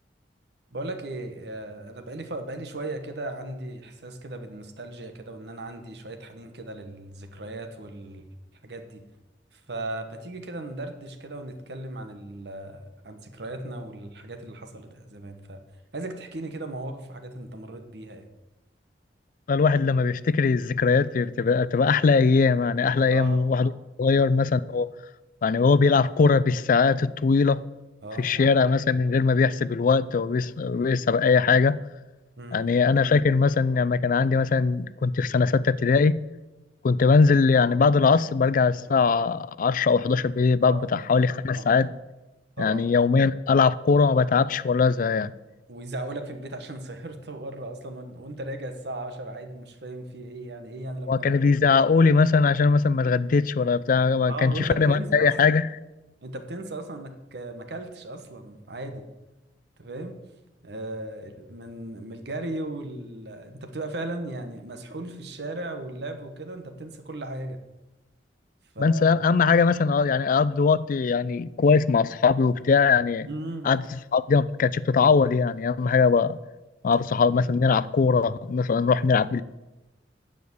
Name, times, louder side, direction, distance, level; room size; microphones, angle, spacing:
voice 1, 0.7-8.2 8.6-9.0 9.5-15.6 15.9-18.2 23.1-23.7 24.0-24.1 28.0-28.5 32.4-32.7 40.6-41.1 41.5-41.7 42.6-42.8 45.7-51.3 54.3-55.3 56.2-59.0 59.8-60.2 60.6-67.6 68.7-69.0 73.3-73.7, right 2 dB, 65° right, 1.1 m, -37 dB
voice 2, 19.5-23.7 24.0-24.9 25.4-27.6 28.2-31.8 32.5-36.2 36.8-41.9 42.6-45.3 51.1-55.7 68.8-73.3 73.6-73.8 74.1-76.4 76.8-79.4, left 4 dB, 50° left, 0.4 m, -21 dB
9.3 x 5.0 x 8.0 m
head